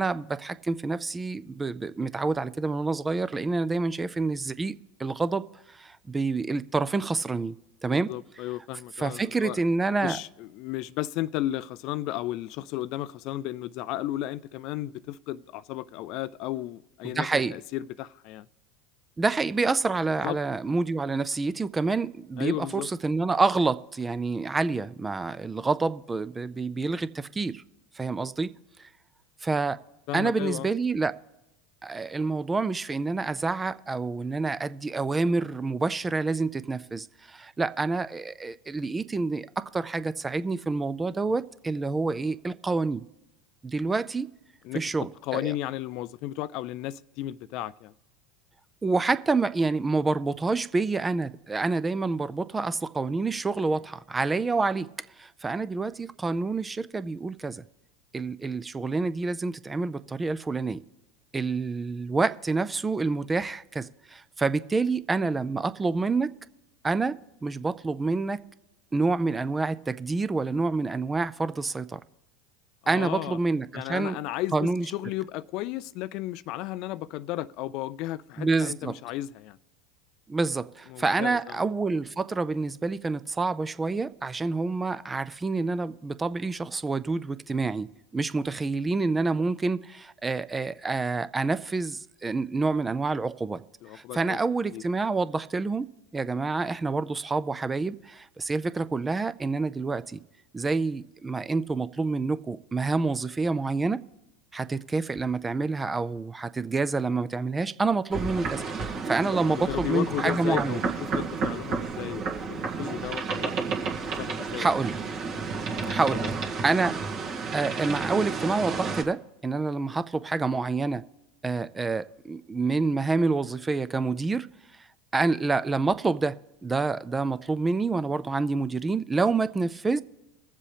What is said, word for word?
أنا باتحكّم في نَفْسي ب ب متعوّد على كده من وأنا صغير، لإن أنا دايمًا شايف إن الزعيق، الغضب بي الطرفين خسرانين، تمام؟ بالضبط، أيوه ف فاهمك آه، اللي ففكرة هو إن أنا مش مش بس أنت اللي خسران ب أو الشخص اللي قدّامك خسران بإنه تزعّق له، لأ أنت كمان بتفقد أعصابك أوقات أو أيًا ده يكن حقيقي. التأثير بتاعها يعني. ده حقيقي بيأثّر على بالضبط، على مودي وعلى نفسيتي، وكمان أيوه بيبقى بالضبط، فرصة إن أنا أغلط يعني عالية، مع الغضب ب بي بيلغي التفكير، فاهم قصدي؟ فأنا فاهمك أيوه بالنسبة آه، لي لأ، آآ الموضوع مش في إن أنا أزعّق أو إن أنا أدّي أوامر مباشرة لازم تتنفّذ، لأ أنا آآ لقيت إن أكتر حاجة تساعدني في الموضوع دوّة اللي هو إيه، القوانين. دلوقتي في إنك تحط الشغل قوانين آآ يعني للموظفين بتوعك أو للناس الteam بتاعك يعني. وحتى ما يعني ما باربطهاش بيّا أنا، أنا دايمًا باربطها أصل قوانين الشغل واضحة عليّا وعليك، فأنا دلوقتي قانون الشركة بيقول كذا، ال الشغلانة دي لازم تتعمل بالطريقة الفلانية، الوقت نفسه المتاح كذا، فبالتالي أنا لمّا أطلب منّك، أنا مش باطلب منّك نوع من أنواع التجدير ولا نوع من أنواع فرض السيطرة، أنا باطلب آه، منّك يعني أنا عشان أنا عايز بس قانون شغلي الشركة. يبقى كويس، لكن مش معناها إن أنا باكدّرك أو باوجّهك في حتّة أنت مش بالضبط. عايزها يعني. بالضبط. فأنا ممتاز آه، أول فترة بالنسبة لي كانت صعبة شوية، عشان هُم عارفين إن أنا بطبعي شخص ودود واجتماعي، مش متخيلين إن أنا ممكن آآ آآ آآ أنفّذ ن نوع من أنواع العقوبات. العقوبات فأنا طبعًا أول أكيد. اجتماع وضّحت لهم يا جماعة إحنا برضه صحاب وحبايب، بس هي الفكرة كلّها إن أنا دلوقتي زي ما أنتم مطلوب منكم مهام وظيفية معيّنة، هتتكافئ لمّا تعملها أو هتتجازى لمّا ما تعملهاش، أنا مطلوب منّي كذا. فأنا لمّا طب باطلب منكم بيواجهوا ده حاجة إزاي بقى، معيّنة بتفرض أنت إزاي بقى الجزء دوّة أو بتساهم إزاي فيه؟ هاقول لك، هاقول لك، أنا آآ مع أول اجتماع وضّحت ده، إن أنا لمّا هاطلب حاجة معيّنة آآ آآ من مهامي الوظيفية كمدير، أن ل لمّا أطلب ده، ده ده مطلوب منّي وأنا برضه عندي مديرين، لو ما اتنفّذ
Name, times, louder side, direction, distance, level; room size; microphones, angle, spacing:
voice 1, 0.0-7.5 7.8-8.1 9.0-10.2 17.0-17.5 19.2-27.6 28.0-28.5 29.4-29.8 30.1-31.1 31.8-43.0 43.6-44.3 44.7-45.5 48.8-54.9 55.2-57.6 58.1-60.8 61.3-66.3 66.8-67.2 67.4-68.4 68.9-72.0 72.9-74.2 74.5-74.9 78.4-78.9 80.3-87.9 88.1-93.6 93.9-95.9 96.1-100.2 100.5-104.0 104.5-110.8 114.6-115.0 115.9-116.2 116.6-117.0 117.5-121.0 121.4-124.5 125.1-126.4 126.6-130.0, right 3 dB, 15° right, 0.4 m, -27 dB
voice 2, 8.1-9.6 10.0-18.5 20.2-20.4 22.4-22.9 30.1-30.7 44.6-47.9 72.8-73.4 73.7-79.6 80.9-81.6 93.8-94.4 94.7-94.8 109.5-110.8 111.1-113.5 114.2-114.7 115.8-116.3, left 14 dB, 55° left, 0.3 m, -34 dB
sound 1, 108.1-119.0, right 4 dB, 55° right, 1.7 m, -31 dB
22.0 x 7.4 x 3.4 m
hypercardioid pair, 90°, 0 cm